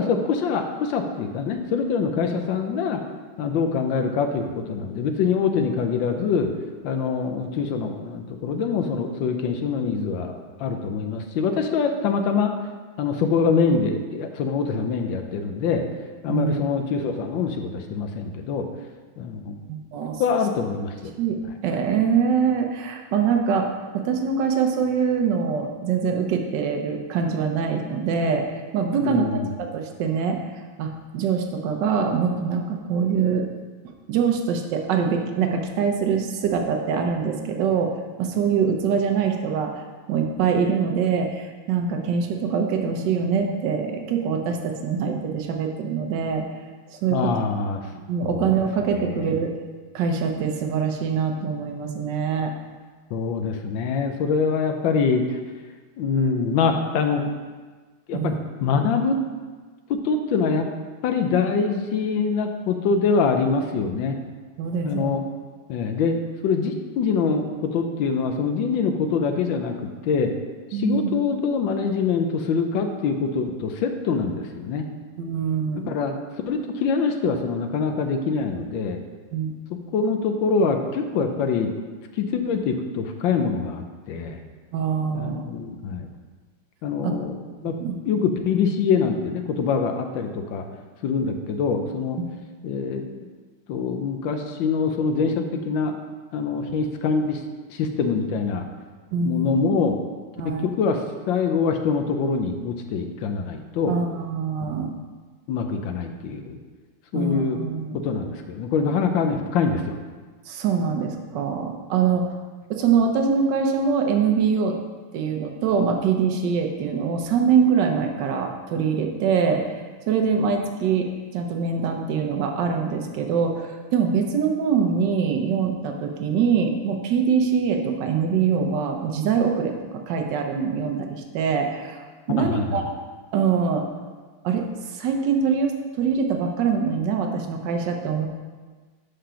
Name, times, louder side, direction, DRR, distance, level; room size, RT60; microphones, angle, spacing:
voice 1, 0.0-3.0 3.4-6.5 6.8-10.3 10.6-12.5 13.0-15.8 16.2-18.7 19.2-19.5 20.2-21.1 29.0-29.5 47.1-47.9 48.2-48.7 49.1-49.3 53.1-55.4 56.0-57.3 58.1-58.4 58.6-59.2 59.9-60.7 61.0-64.2 64.8-65.2 65.7-66.2 66.4-69.8 70.0-70.3 70.7-74.9 75.9-76.2 76.5-79.0 79.9-81.7 82.2-84.4 85.1-86.1 86.8-87.8 88.0-90.6 91.0-92.2 92.6-93.3 93.7-95.9 96.3-97.4 97.7-98.6 99.2-100.0 100.4-101.0 101.3-103.9 104.8-104.9 105.5-106.6 107.1-110.0 132.4-132.8, left 5 dB, 75° left, 5 dB, 1.3 m, -24 dB
voice 2, 19.7-20.2 21.2-23.7 23.9-28.4 28.7-30.4 30.8-33.5 34.1-39.8 40.1-46.4 46.9-47.3 48.1-49.5 49.9-52.5 58.1-58.4 64.6-65.1 70.7-71.1 75.2-75.9 79.3-79.5 84.7-85.4 87.0-87.1 87.6-87.9 92.2-92.3 99.1-99.5 100.4-100.7 103.9-104.9 107.1-108.0 110.5-112.2 112.7-114.8 115.1-119.7 120.1-133.0 133.3-133.9 134.4-138.3, right 6 dB, 70° right, 3 dB, 1.4 m, -24 dB
5.8 x 5.1 x 5.6 m, 1.4 s
omnidirectional pair, 2.1 m